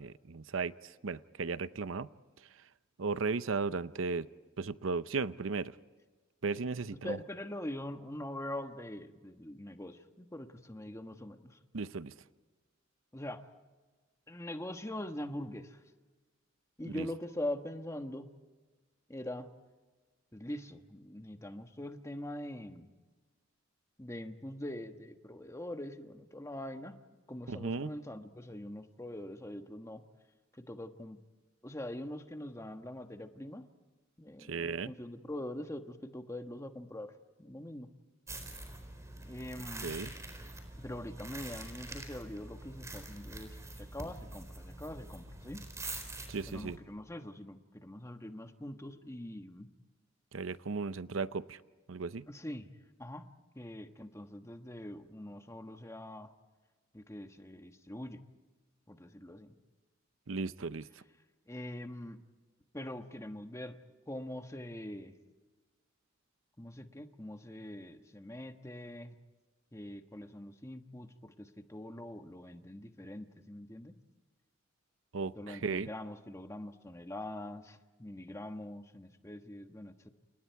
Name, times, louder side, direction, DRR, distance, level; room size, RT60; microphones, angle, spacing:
voice 1, 0.0-2.1 3.0-4.3 4.6-5.8 6.4-7.2 11.7-12.1 16.9-17.1 27.5-27.9 34.5-34.9 39.8-40.1 46.3-46.8 50.3-51.6 51.9-52.2 60.3-60.9 75.1-75.9, right 4 dB, 75° right, 14 dB, 0.7 m, -35 dB
voice 2, 6.9-11.6 13.1-13.4 14.3-15.8 16.8-18.3 19.1-19.5 20.3-22.9 24.0-27.0 27.3-30.0 30.6-31.2 31.6-33.6 34.2-37.1 37.4-37.9 39.3-40.0 40.8-45.6 46.5-49.7 52.3-52.7 53.0-53.3 53.5-56.3 56.9-58.2 58.9-59.5 61.5-62.2 62.7-63.8 64.1-65.2 66.6-69.2 69.7-74.0 75.3-80.1, left 1 dB, 15° left, 7 dB, 1.3 m, -43 dB
sound 1, 38.3-46.8, right 2 dB, 15° right, 4.2 m, -45 dB
29.0 x 29.0 x 4.7 m, 1.3 s
head